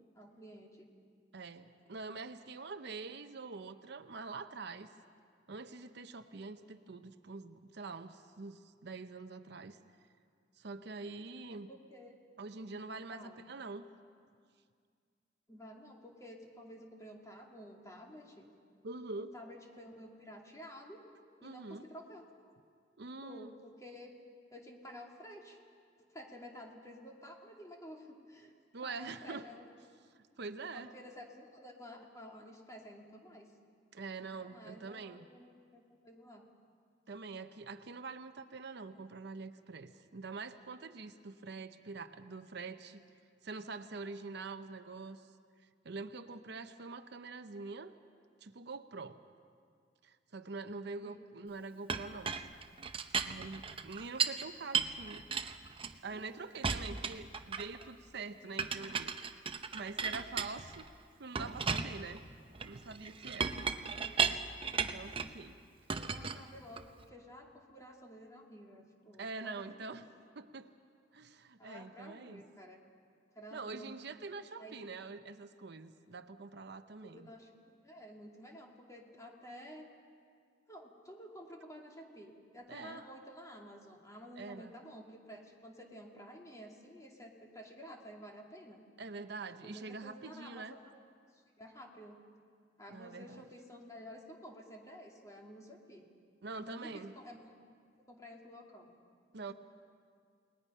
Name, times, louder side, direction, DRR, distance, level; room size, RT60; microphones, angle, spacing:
voice 1, 0.1-0.9 11.7-12.1 13.1-13.4 15.5-18.5 19.1-21.0 21.4-22.2 23.2-24.1 24.5-25.6 26.0-28.5 28.8-29.6 30.7-33.5 34.2-36.4 51.0-51.2 63.9-64.4 65.9-66.8 67.1-69.6 69.9-70.1 71.6-72.8 73.3-74.0 74.6-74.9 77.0-79.9 80.7-88.8 89.6-90.8 91.3-92.2 92.8-96.1 96.6-97.5 98.1-98.9 99.4-99.5, equal, 20° left, 0 dB, 2.4 m, -52 dB
voice 2, 1.3-4.9 5.5-9.8 10.6-11.7 12.4-13.8 18.8-19.3 21.4-21.9 23.0-23.5 28.7-29.5 30.1-30.9 33.9-35.3 37.1-43.0 43.4-45.3 45.8-47.9 48.4-49.2 50.0-52.4 53.2-55.2 56.0-59.1 59.7-60.9 61.2-62.2 62.6-63.6 64.7-65.6 69.2-70.0 70.4-70.7 71.1-72.4 73.5-77.3 82.7-83.0 84.4-84.7 89.0-90.8 92.9-93.5 96.4-97.1 99.3-99.5, right 4 dB, 65° right, 9 dB, 0.8 m, -45 dB
Chink clink, 51.9-54.4 54.7-56.2 56.6-57.9 58.6-60.9 61.4-65.4 65.9-67.0, right 5 dB, 30° right, 0.7 m, -36 dB
29.0 x 19.5 x 5.5 m, 2.1 s
head